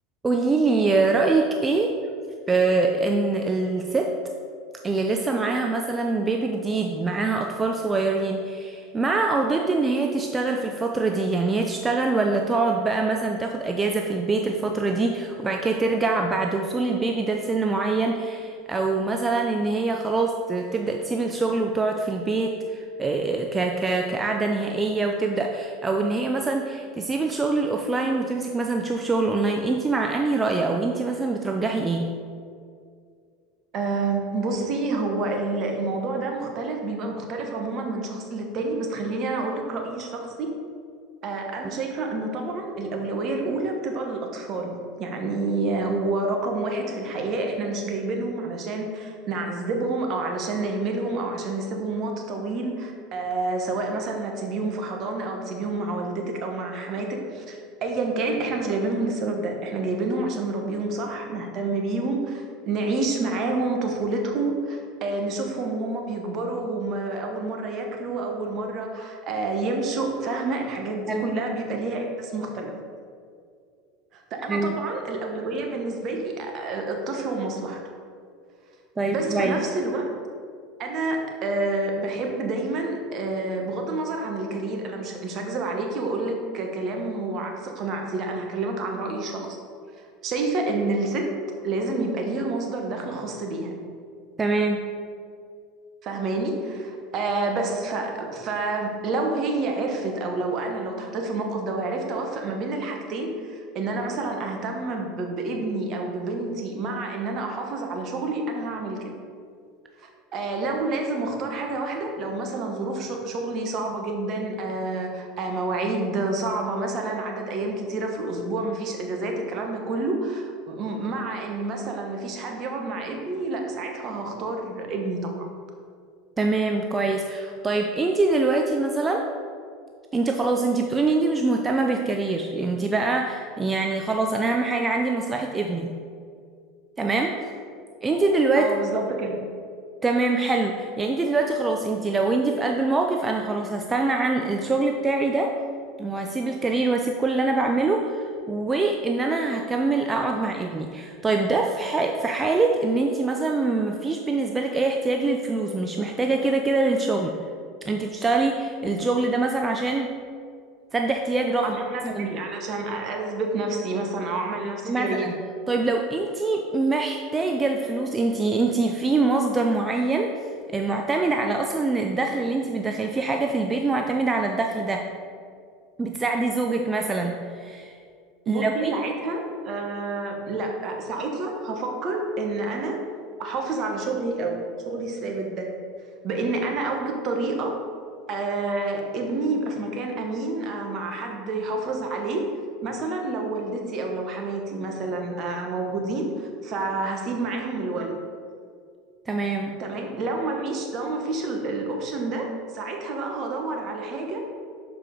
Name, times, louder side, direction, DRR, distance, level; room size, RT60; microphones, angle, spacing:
voice 1, 0.2-1.9 2.5-4.1 4.8-32.1 41.6-41.8 71.1-71.2 74.5-74.8 79.0-79.6 94.4-94.8 126.4-129.3 130.1-135.9 137.0-137.3 138.0-138.7 140.0-145.5 146.0-157.3 157.8-160.1 160.9-161.8 162.0-162.3 164.9-165.3 165.7-170.3 170.7-175.1 176.0-177.9 178.5-178.9 199.3-199.8, right 3 dB, 20° right, 2 dB, 0.5 m, -24 dB
voice 2, 33.7-40.5 41.2-44.7 45.0-72.7 74.1-77.8 79.1-80.1 80.8-89.6 90.2-91.3 91.6-93.7 96.0-109.1 110.0-125.3 138.6-139.4 161.6-165.3 178.5-183.0 183.4-184.6 184.9-185.7 186.2-187.8 188.3-192.4 192.8-198.1 199.8-204.5, right 3 dB, 50° right, 2 dB, 1.1 m, -28 dB
6.4 x 4.8 x 3.8 m, 2.2 s
hypercardioid pair, 85°, 0 cm